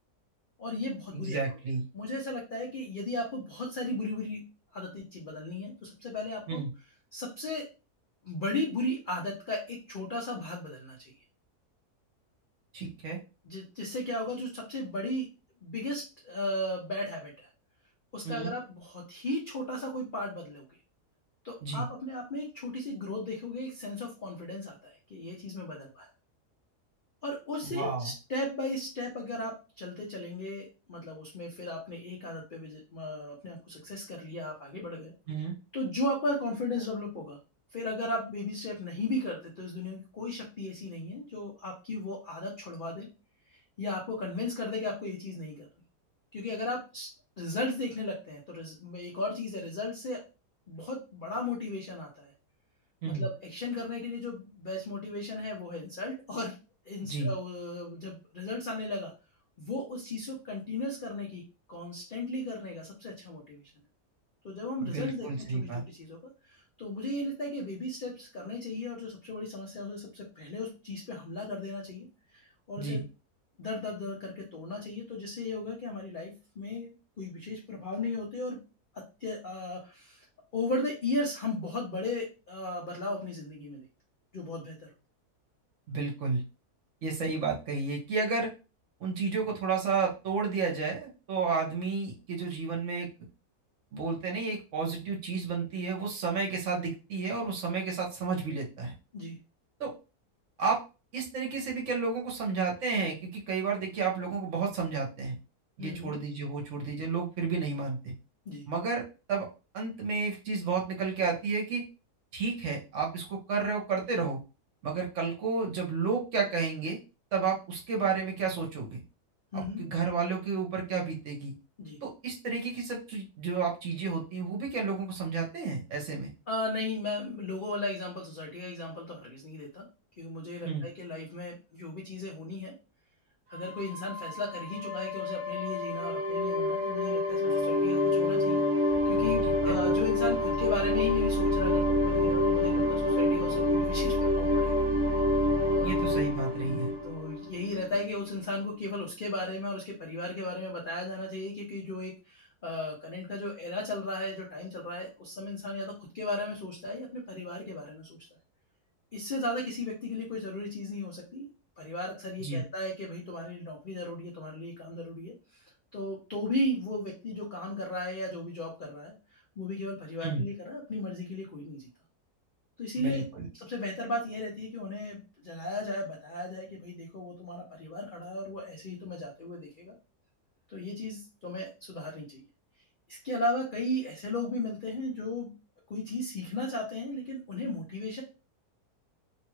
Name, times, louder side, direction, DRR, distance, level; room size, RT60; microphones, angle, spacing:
voice 1, 0.6-1.4 1.9-4.4 4.7-6.6 7.1-7.6 8.2-11.1 13.4-15.3 15.6-17.5 18.1-20.6 21.4-26.1 27.2-35.1 35.7-37.4 37.7-43.1 43.5-45.7 46.3-47.1 47.4-50.2 50.7-52.3 53.0-56.6 56.9-59.1 59.6-61.4 61.7-63.6 64.4-66.2 66.5-72.1 72.3-73.0 73.6-78.6 78.9-80.2 80.5-83.8 84.3-84.9 99.1-99.4 105.8-106.2 108.5-108.7 119.5-119.8 121.8-122.0 126.5-129.8 130.2-132.7 133.5-138.6 139.0-144.8 145.7-145.9 146.5-158.2 159.1-161.5 161.8-165.6 165.9-169.1 169.6-171.9 172.8-173.2 173.6-179.9 180.7-182.4 183.1-185.5 185.9-188.2, left 2 dB, 65° left, -1 dB, 0.5 m, -36 dB
voice 2, 1.1-1.8 6.5-6.7 12.7-13.2 18.2-18.5 21.6-21.9 27.6-28.1 35.3-35.5 53.0-53.3 57.0-57.3 64.8-65.8 72.8-73.0 85.9-86.4 87.0-88.5 89.0-93.1 93.9-98.9 99.8-99.9 100.6-100.8 101.1-105.3 105.8-108.1 108.7-109.0 109.3-109.5 109.7-111.8 112.3-114.4 114.8-117.0 117.3-119.0 119.5-121.5 122.0-126.3 130.6-130.9 139.7-139.8 145.8-146.9 162.4-162.6 170.2-170.4 173.0-173.5, right 4 dB, 60° right, -1 dB, 0.9 m, -31 dB
sound 1, 133.5-147.9, left 2 dB, 30° right, 0.4 m, -27 dB
2.7 x 2.3 x 3.0 m, 0.31 s
omnidirectional pair, 1.7 m